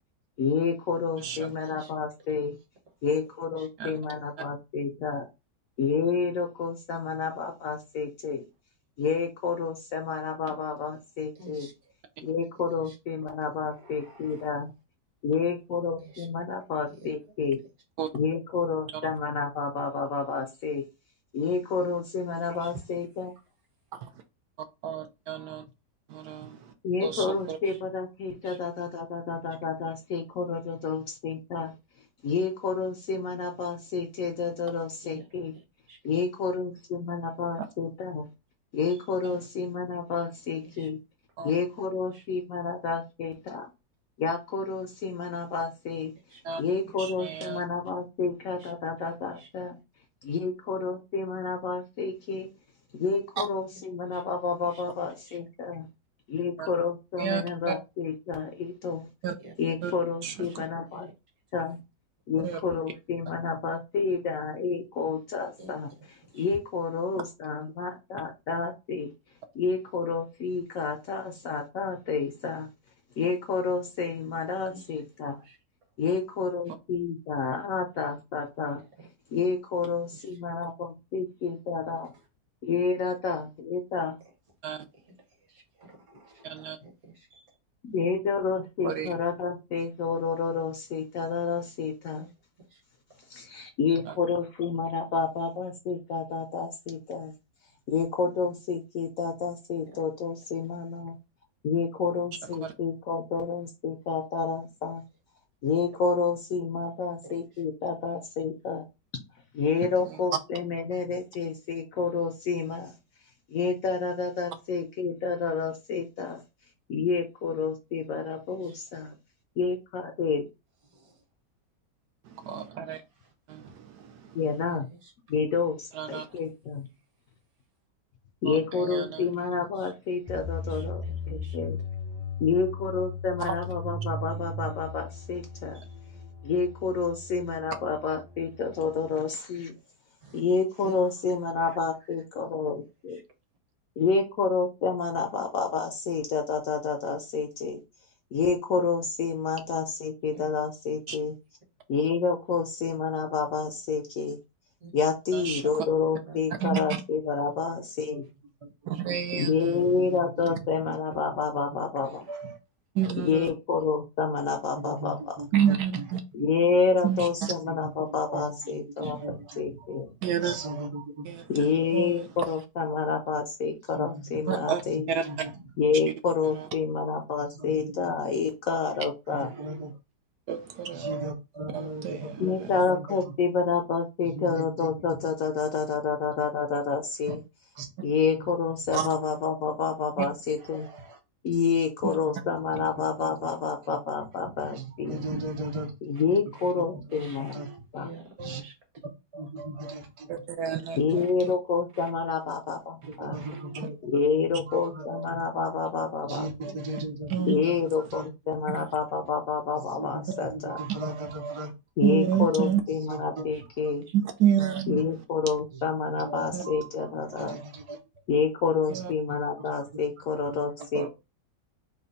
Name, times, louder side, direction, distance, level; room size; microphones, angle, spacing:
voice 1, 0.4-2.6 3.0-5.3 5.8-8.4 9.0-11.7 12.2-14.7 15.2-17.6 18.1-20.9 21.3-23.3 26.8-31.7 32.2-35.5 36.0-38.3 38.7-41.0 41.4-43.7 44.2-46.1 46.6-49.8 50.2-52.5 52.9-55.9 56.3-59.1 59.6-61.1 61.5-61.8 62.3-65.9 66.3-69.1 69.5-72.7 73.2-75.4 76.0-78.8 79.3-82.1 82.6-84.2 87.8-92.3 93.3-97.3 97.9-101.2 101.6-105.0 105.6-108.8 109.5-112.9 113.5-116.4 116.9-119.1 119.6-120.5 124.3-124.9 125.3-126.9 128.4-131.8 132.4-135.8 136.4-139.8 140.3-143.2 144.0-147.8 148.3-151.3 151.9-154.4 154.9-158.2 159.3-162.2 163.2-165.2 166.3-169.2 169.6-170.1 171.5-175.1 175.8-179.5 182.4-187.4 188.0-190.9 191.4-195.2 196.1-197.6 197.9-198.1 201.0-203.3 204.0-206.4 207.5-210.8 212.0-214.0 214.9-217.6 218.3-221.1, left 5 dB, 70° left, 0.8 m, -29 dB
voice 2, 11.4-11.9 12.8-13.0 13.7-14.5 16.0-16.3 16.9-17.1 21.4-21.6 22.3-22.8 27.2-27.3 27.6-27.8 28.4-28.6 35.0-35.3 35.5-36.0 38.9-39.0 40.6-40.9 41.8-41.9 42.1-42.3 46.3-46.4 48.6-48.7 49.0-49.5 53.7-53.8 54.1-54.2 54.6-55.4 59.4-59.5 59.8-59.9 60.5-60.6 60.9-61.0 62.7-62.8 65.6-65.7 66.0-66.5 74.7-75.6 80.1-80.4 82.1-82.3 84.9-87.6 92.2-92.3 92.6-92.8 93.1-93.2 99.8-100.0 107.2-107.6 118.6-119.1 120.8-121.2 122.7-123.3 123.6-123.7 124.7-125.1 126.1-126.4 129.4-129.9 130.3-131.6 135.7-135.9 140.2-140.4 140.7-141.1 141.5-142.1 143.1-143.2 150.3-150.4 154.8-154.9 156.2-156.4 160.4-160.5 161.1-161.2 169.0-169.1 175.2-175.3 179.3-179.6 196.5-196.7 197.1-197.5 197.9-198.7 201.2-201.3 201.9-202.1 203.0-203.6 206.6-206.7 213.5-213.6 214.1-214.2, right 2 dB, 60° right, 1.7 m, -50 dB
voice 3, 24.8-25.6 26.1-26.7 27.0-27.6 39.2-39.4 41.4-41.5 46.4-46.6 47.0-47.6 53.4-53.5 56.6-56.7 57.2-57.7 59.2-59.3 59.8-59.9 60.2-60.3 62.4-62.6 84.6-84.8 86.4-86.8 88.8-89.1 122.3-123.0 123.5-124.4 125.9-126.2 128.5-129.2 133.4-133.5 151.1-151.2 155.3-155.6 156.6-156.8 158.9-159.8 163.0-163.5 165.5-166.2 167.0-167.5 170.2-170.5 171.2-172.3 174.5-174.8 175.1-175.2 176.5-176.7 180.5-181.1 181.7-182.6 188.9-189.1 192.0-192.2 200.3-201.5 207.3-207.6 208.7-208.8 212.0-212.8 214.1-215.0 216.5-216.6 218.9-219.1 220.9-221.1, right 9 dB, 75° right, 1.1 m, -29 dB
sound 1, 130.3-139.1, left 2 dB, 30° left, 0.6 m, -37 dB
voice 4, 159.6-160.9 161.5-161.6 162.0-162.6 164.7-166.1 167.5-169.9 170.2-171.3 173.9-175.6 175.9-176.0 176.4-176.5 177.4-178.4 178.9-179.0 179.3-179.9 180.9-183.3 184.2-185.3 187.3-187.4 187.7-187.9 188.4-188.5 188.8-188.9 190.6-191.2 192.3-193.5 193.8-194.3 194.6-195.9 196.3-197.0 197.4-197.8 198.4-198.6 199.3-200.4 201.4-201.5 203.0-204.0 204.3-205.4 206.2-208.3 209.7-211.7 212.9-213.5 213.8-213.9 215.7-218.0 219.3-221.1, right 2 dB, 45° right, 0.4 m, -38 dB
3.5 x 2.2 x 3.8 m
omnidirectional pair, 1.8 m